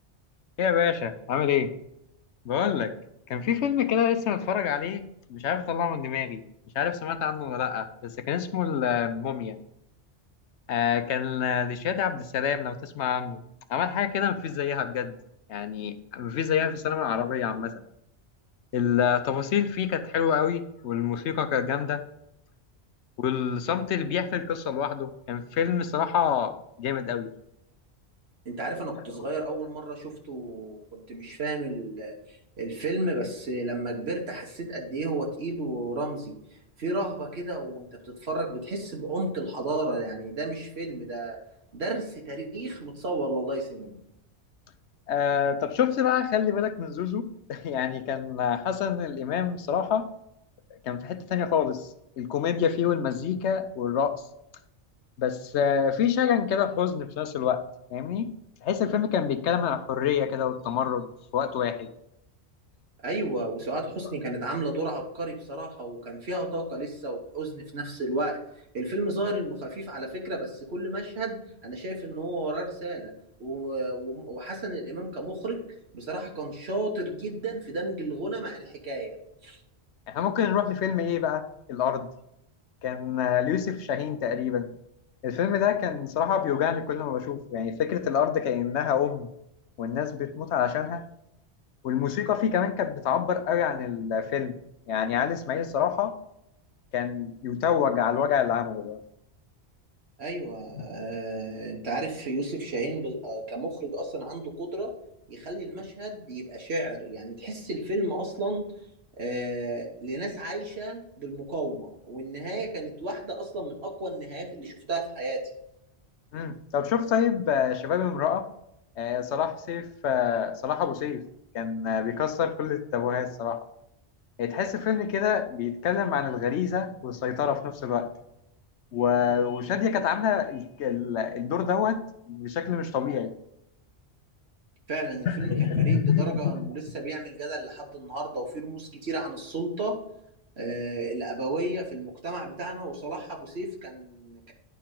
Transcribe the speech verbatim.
ايه يا باشا عامل ايه؟ بقول لك كان في فيلم كده لسه متفرج عليه، مش عارف اطلعه من دماغي، مش عارف سمعت عنه ولا لا، بس كان اسمه الموميا. آه كان لشادي عبد السلام، لو تسمع عنه. عمل حاجه كده مفيش زيها بجد، يعني مفيش زيها في السينما العربيه عامه. التفاصيل فيه كانت حلوه قوي، والموسيقى كانت جامده، والصمت اللي بيحكي القصه لوحده كان فيلم صراحه جامد قوي. انت عارف انا كنت صغير اول مرة شفته. كنت مش فاهم ال- الفيلم، بس لما كبرت حسيت قد ايه هو تقيل ورمزي. في رهبة كده وانت بتتفرج، بتحس بعمق الحضارة. يعني ده مش فيلم، ده درس تاريخ متصور والله سنين. آه طب شفت بقى خلي بالك من زوزو يعني كان حسن الإمام صراحة كان في حتة تانية خالص، الكوميديا فيه والمزيكا والرقص. بس آه في شجن كده، حزن في نفس الوقت، فاهمني؟ تحس الفيلم كان بيتكلم عن الحرية كده والتمرد في وقت واحد. ايوه، وسعاد حسني كانت عاملة دور عبقري بصراحة، وكان فيها طاقة لسه وحزن في نفس الوقت. الفيلم ظاهر انه خفيف على فكرة، بس كل مشهد انا شايف ان هو وراه رسالة. و- و- وحسن الامام كمخرج بصراحة كان شاطر جدا في دمج الغنى مع الحكاية. احنا ممكن نروح لفيلم ايه بقى؟ الأرض. كان آه، ليوسف شاهين تقريبا. الفيلم ده كان صراحة بيوجعني كل ما بشوفه، يعني فكرة الأرض كأنها أم والناس بتموت علشانها. والموسيقى فيه كمان كانت بتعبر قوي عن الفيلم، يعني علي اسماعيل الصراحة كان يتوج على الوجع اللي عمله ده. ايوه. آه، انت عارف يوسف شاهين ب- آه، كمخرج اصلا عنده قدره يخلي المشهد يبقى شعر. يعني تحس الفيلم اصلا آه لناس عايشه بالمقاومه، والنهايه كانت واحده اصلا من اقوى النهايات اللي شفتها في حياتي. مم. طب شوف طيب، آه، شباب امرأة. آه، صلاح سيف، آه، صلاح أبو سيف كان آه، بيكسر كل التابوهات صراحة. يعني تحس فيلم كده بيتكلم عن الغريزة والسيطرة في نفس الوقت. و- وشادية كانت عاملة ال- ال- الدور دوت بشكل مش طبيعي. فعلا الفيلم كان غريب لدرجه انه لسه بيعمل جدل لحد النهارده، وفيه رموز كتير عن السلطه آه الابويه في المجتمع بتاعنا. وصلاح ابو سيف كان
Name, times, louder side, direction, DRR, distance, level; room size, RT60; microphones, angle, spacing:
voice 1, 0.6-1.7 2.4-3.0 3.3-6.4 6.8-9.6 10.7-13.4 13.7-15.2 15.5-17.8 18.7-22.0 23.2-27.3 29.5-29.6 45.1-50.1 50.8-51.9 52.2-54.2 55.2-57.6 57.9-58.4 58.6-61.9 80.1-82.1 82.8-84.7 85.2-89.3 89.8-91.1 91.8-94.6 94.9-96.2 96.9-99.0 100.7-100.8 116.3-118.5 119.0-121.3 121.5-123.6 124.4-128.1 128.9-133.3 135.3-136.7, left 8 dB, 85° left, 10 dB, 1.0 m, -27 dB
voice 2, 28.4-36.4 36.8-41.4 41.7-44.0 63.0-68.4 68.7-73.1 73.4-75.6 75.9-79.2 79.4-79.6 100.2-104.9 105.3-108.7 109.2-115.4 134.9-140.0 140.6-144.5, right 2 dB, 70° right, -1 dB, 1.5 m, -33 dB
10.0 x 4.7 x 3.8 m, 0.81 s
omnidirectional pair, 1.1 m